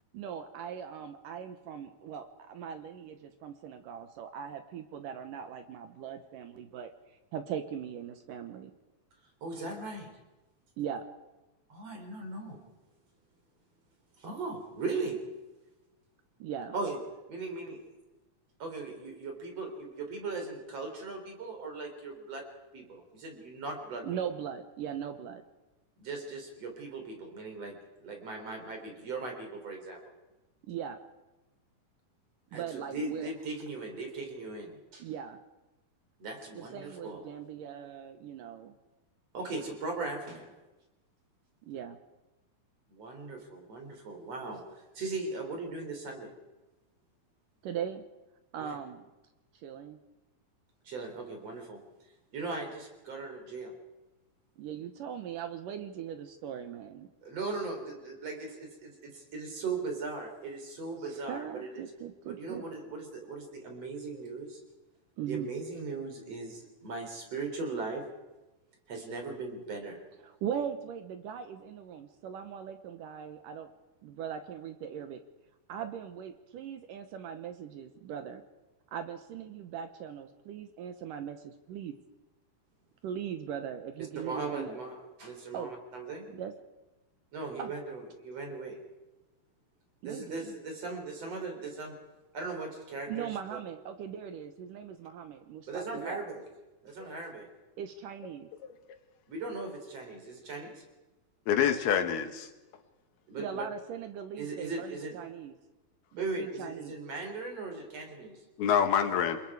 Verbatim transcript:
No, I um I am from, well, my lineage is from Senegal, so I have people that are not like my blood family, but have taken me in this family. Oh, is that right? Yeah. Oh, I did not know. Oh, really? Yeah. Oh, meaning meaning. Okay, okay. You, your people, you, your people, as in cultural people, or like your blood people? You said you're not blood people. No blood. Yeah, no blood. Just, just your people, people, meaning like, like my, my, my people. You're my people, for example. Yeah. And but so like they, they've taken you in. They've taken you in. Yeah. That's the wonderful. Same with Gambia, you know. Okay, so proper African. Yeah. Wonderful, wonderful. Wow. Sisi, uh, what are you doing this Sunday? Today, um, yeah. chilling. Chilling. Okay, wonderful. You know, I just got out of jail. Yeah, you told me. I was waiting to hear the story, man. No, no, no. Like it's it's it's, it's it is so bizarre. It is so bizarre, but it is. But you know what is what is the what is the amazing news? Mm-hmm. The amazing news is my spiritual life has never been better. Wait, wait. The guy is in the room. Salamu alaikum, guy. I don't, brother. I can't read the Arabic. I've been wait. Please answer my messages, brother. I've been sending you back channels. Please answer my message, please. Please, brother. If you Mister Muhammad, Ma, Mister Oh, Muhammad, something? That's, no, he oh. went away. He went away. This, this, there's some, there's some other, there's some. I don't know what character. No, Muhammad. Okay, there it is. His name is Muhammad. Mustafa. But that's not Arabic. That's not Arabic. It's Chinese. We don't know if it's Chinese. Is it Chinese? It is Chinese. But, yeah, a lot of Senegalese is, is it, is it Chinese. Wait, wait. Is it, is it Mandarin or is it Cantonese? No, Mandarin.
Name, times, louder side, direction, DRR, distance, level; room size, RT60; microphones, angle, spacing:
voice 1, 0.1-6.9 7.3-8.7 10.8-11.1 16.4-16.7 24.0-25.4 30.7-31.0 32.5-33.3 35.0-35.4 36.6-38.8 41.7-42.0 47.6-48.0 48.5-49.1 49.5-50.0 54.6-57.1 61.0-62.6 65.2-65.5 70.2-73.7 74.0-75.2 75.7-78.4 78.9-81.9 83.0-84.7 85.5-85.7 86.3-86.5 87.6-87.7 90.0-90.5 93.1-96.2 97.8-98.5 103.4-105.6 106.1-107.0, right 8 dB, 70° right, 8 dB, 2.4 m, -40 dB
voice 2, 9.4-10.1 11.7-12.6 14.2-15.2 16.7-17.0 17.3-17.8 18.6-22.5 22.7-24.1 26.0-30.0 32.5-35.1 36.2-37.3 39.3-40.5 42.9-44.6 44.9-46.3 48.6-48.8 50.8-51.8 52.3-53.8 57.2-61.9 62.2-64.6 65.3-68.1 68.9-70.0 84.2-86.3 87.3-88.8 90.0-92.0 92.3-93.3 95.7-96.4 96.8-97.5 99.3-100.8 103.3-103.6 104.4-105.2 106.2-108.4, right 3 dB, 45° right, 3 dB, 4.4 m, -38 dB
voice 3, 101.5-102.5 108.6-109.4, left 8 dB, 85° left, 7 dB, 3.4 m, -26 dB
28.0 x 22.0 x 4.8 m, 1.1 s
omnidirectional pair, 4.3 m